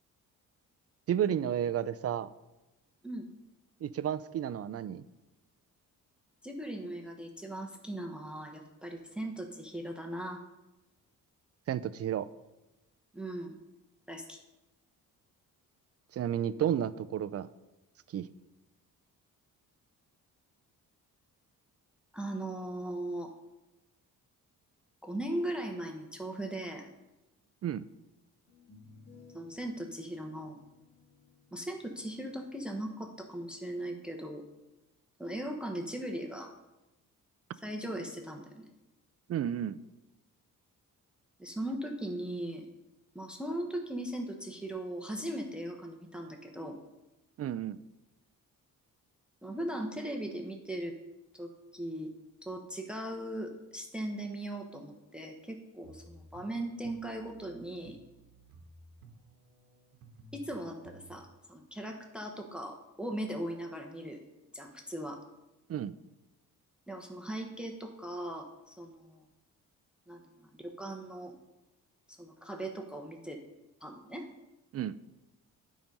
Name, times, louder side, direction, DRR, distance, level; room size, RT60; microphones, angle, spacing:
voice 1, 1.1-2.3 3.8-5.0 11.7-12.3 16.1-17.5 18.1-18.3 27.6-27.8 39.3-39.8 47.4-47.8 65.7-65.9 74.7-75.0, right 10 dB, 45° right, 16 dB, 0.4 m, -32 dB
voice 2, 6.4-10.4 13.1-13.6 14.1-14.4 22.1-23.3 25.0-26.9 29.3-30.6 31.5-34.4 35.2-36.5 37.5-38.7 41.4-42.7 43.1-46.8 49.4-50.9 51.3-52.1 52.4-58.0 60.3-64.2 64.5-65.2 66.9-69.2 70.1-71.3 72.2-73.4 73.8-74.2, right 1 dB, 5° right, 3 dB, 0.9 m, -39 dB
sound 1, 27.4-27.5 28.5-33.7, left 4 dB, 80° left, 2.5 m, -60 dB
sound 2, 55.8-61.2, right 2 dB, 70° right, 1.1 m, -56 dB
9.0 x 5.0 x 5.3 m, 0.98 s
cardioid pair, 105°, 34 cm